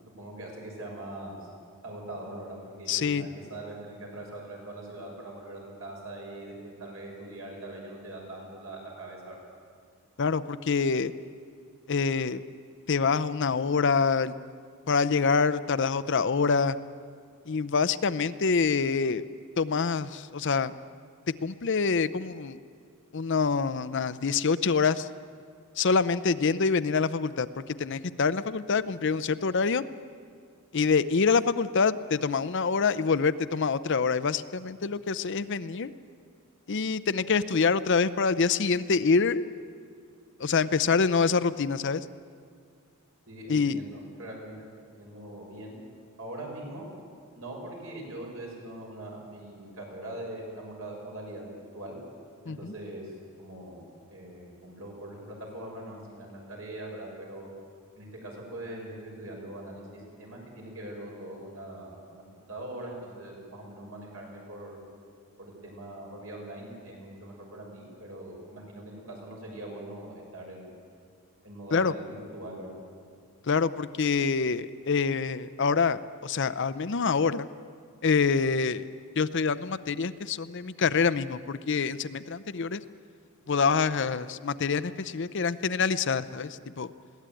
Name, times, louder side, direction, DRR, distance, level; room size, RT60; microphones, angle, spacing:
voice 1, 0.2-1.5 1.8-9.4 43.3-44.7 45.0-45.8 46.2-46.9 47.3-51.5 51.7-52.0 52.5-53.1 53.4-53.8 54.1-57.5 57.9-62.2 62.5-64.8 65.4-70.7 71.4-72.7, right 1 dB, 70° right, -1 dB, 6.4 m, -42 dB
voice 2, 2.9-3.3 10.2-11.1 11.9-12.4 12.9-14.3 14.9-16.8 17.5-19.2 19.6-20.7 21.4-22.6 23.1-25.1 25.8-29.8 30.7-35.9 36.7-39.5 40.4-42.1 43.5-43.8 52.5-52.7 71.7-71.9 73.4-77.5 78.0-78.9 79.2-82.8 83.5-86.9, left 5 dB, 55° left, 14 dB, 0.6 m, -26 dB
21.5 x 16.5 x 9.1 m, 2.2 s
head